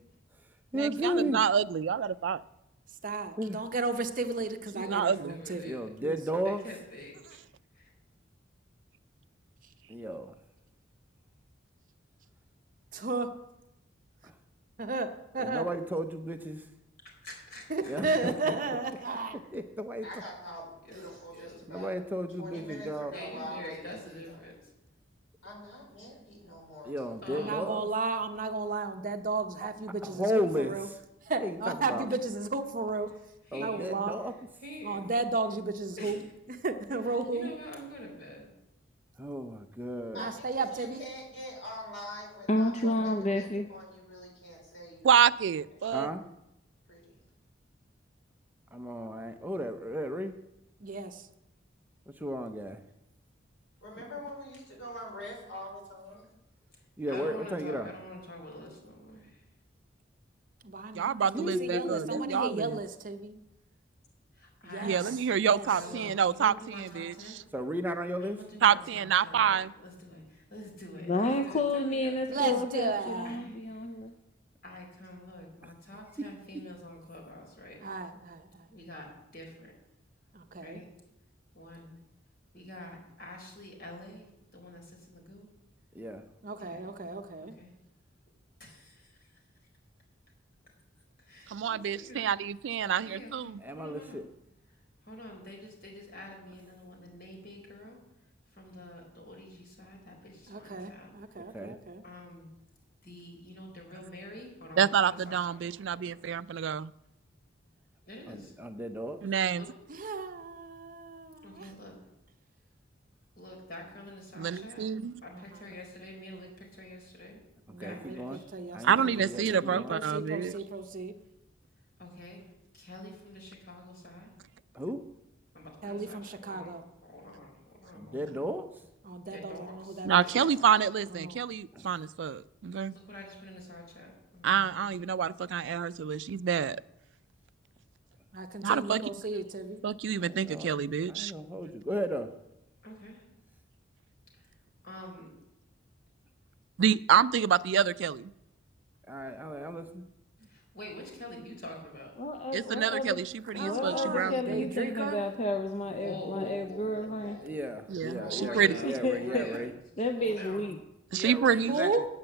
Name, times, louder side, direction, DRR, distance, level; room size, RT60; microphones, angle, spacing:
voice 1, 0.7-1.4 3.4-3.6 5.6-6.6 9.9-10.3 14.2-14.3 15.4-16.7 17.9-18.6 19.5-20.1 21.7-23.1 26.8-27.9 29.6-29.7 30.0-31.0 31.4-32.1 33.5-34.3 39.2-40.3 45.9-46.2 48.7-50.3 52.1-52.8 57.0-57.9 61.3-62.7 65.6-66.0 67.5-68.4 75.6-75.7 76.2-76.3 85.9-86.2 93.6-94.2 101.5-101.8 108.3-109.2 117.8-118.4 118.7-120.0 124.7-125.0 127.9-128.7 131.7-131.9 140.2-140.7 141.1-142.3 149.1-150.0 157.4-159.7 161.1-161.9, equal, 10° right, 6 dB, 0.6 m, -35 dB
voice 2, 1.3-2.4 4.9-5.2 45.1-46.1 61.0-62.0 62.3-62.7 64.8-66.5 67.0-67.1 68.6-69.7 91.5-93.4 104.8-106.9 109.2-109.6 114.4-115.1 118.8-120.5 130.1-132.9 134.4-136.8 138.6-139.0 139.8-141.3 146.8-148.2 152.5-153.2 153.6-154.3 157.9-158.1 158.6-158.7 161.1-161.7, right 8 dB, 75° right, 18 dB, 0.3 m, -27 dB
voice 3, 3.0-5.8 6.0-6.2 12.9-13.3 14.8-15.6 17.7-19.4 27.3-30.9 31.2-33.1 33.6-34.2 34.8-36.2 36.6-37.5 40.2-41.0 50.8-51.3 60.6-63.4 64.6-65.0 65.4-65.8 72.3-73.4 77.8-78.7 80.3-80.8 86.4-87.5 100.5-102.0 109.9-111.7 115.3-115.6 117.7-121.1 125.8-126.9 129.0-130.5 131.0-131.4 138.3-139.8 153.6-155.2 161.7-162.0, right 3 dB, 45° right, 8 dB, 0.8 m, -34 dB
voice 4, 4.8-5.9 6.6-7.4 7.7-7.9 17.2-18.3 19.0-19.3 20.5-21.9 23.1-24.7 27.2-27.7 33.5-34.3 34.6-35.1 36.0-36.2 37.0-38.5 57.1-59.4 64.3-67.4 68.2-72.2 72.4-72.5 73.2-73.6 74.6-77.8 78.7-79.7 80.6-80.9 81.5-82.0 82.5-85.5 86.6-86.9 87.6-87.7 88.6-89.3 91.2-92.5 92.8-94.2 95.0-98.0 98.5-101.1 102.0-102.5 103.0-106.2 108.1-108.5 109.5-109.7 111.4-112.0 113.4-114.8 115.2-117.4 117.8-118.4 120.4-120.5 122.0-122.4 122.7-124.3 125.5-126.2 126.5-126.7 127.0-128.5 129.3-130.8 132.9-135.1 142.8-143.2 144.4-144.5 144.8-145.3 150.5-152.1 155.8-157.7 158.1-159.7 160.2-160.7, left 1 dB, 50° left, 0 dB, 4.0 m, -46 dB
voice 5, 20.0-21.9 22.4-24.4 25.4-27.5 40.1-46.1 46.9-47.2 53.8-56.3, equal, 85° left, -1 dB, 4.8 m, -45 dB
voice 6, 42.5-43.7 71.0-74.1 152.2-153.2 153.5-157.4 158.8-159.5 160.0-160.8, left 1 dB, 35° left, 5 dB, 0.7 m, -31 dB
9.0 x 8.6 x 7.8 m, 0.85 s
head